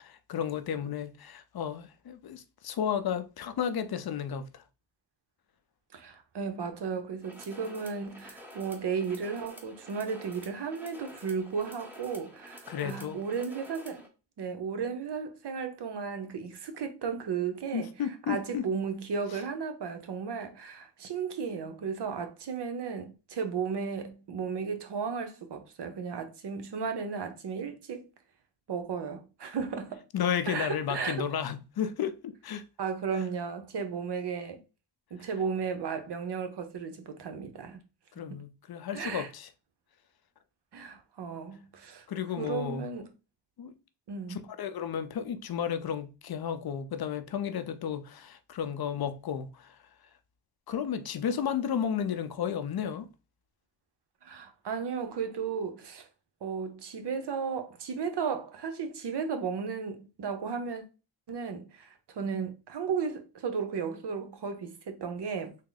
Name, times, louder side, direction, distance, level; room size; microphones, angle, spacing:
voice 1, 0.0-4.6 12.7-13.2 17.7-18.7 30.1-32.7 35.2-35.3 38.2-39.5 42.1-42.9 43.6-43.7 44.3-49.8 50.7-53.1, left 8 dB, 60° left, 0.5 m, -33 dB
voice 2, 5.9-14.0 14.4-17.9 18.3-28.1 28.7-30.0 30.5-31.2 32.8-34.6 35.1-37.8 38.9-39.3 40.7-42.1 42.4-43.1 44.1-44.4 54.2-56.1 56.4-60.8 61.3-65.6, right 6 dB, 70° right, 0.8 m, -34 dB
sound 1, 7.2-14.1, equal, 5° right, 0.9 m, -50 dB
3.6 x 2.1 x 3.8 m
cardioid pair, 70°, 43 cm